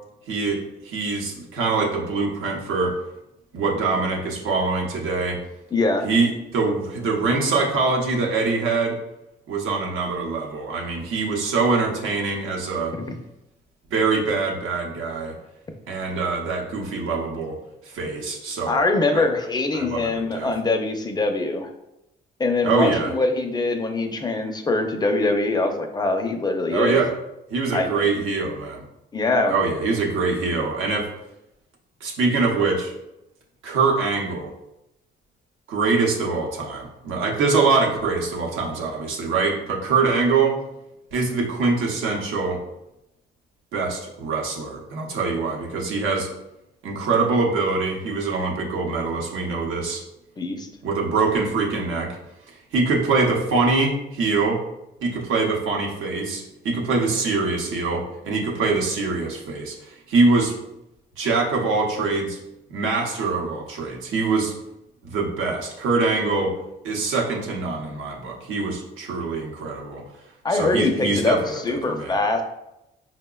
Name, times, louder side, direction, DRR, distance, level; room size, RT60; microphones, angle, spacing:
voice 1, 0.3-3.0 3.5-5.4 6.0-9.0 9.5-12.9 13.9-15.3 15.9-17.6 17.8-18.8 19.1-19.3 19.7-20.5 22.6-23.1 26.7-27.1 27.5-28.8 29.5-31.1 32.0-32.9 33.6-34.5 35.7-40.6 41.1-42.6 43.7-46.3 46.8-50.0 50.8-52.2 52.7-54.6 55.0-60.5 61.2-62.4 62.7-64.5 65.0-66.5 66.8-70.0 70.5-72.1, right 4 dB, 85° right, 0 dB, 0.7 m, -24 dB
voice 2, 5.7-6.1 12.9-13.1 18.7-21.7 22.4-27.0 27.7-28.1 29.1-29.5 50.4-50.7 70.4-72.4, left 2 dB, 20° left, 4 dB, 0.4 m, -23 dB
4.9 x 2.1 x 2.2 m, 0.88 s
cardioid pair, 90°, 20 cm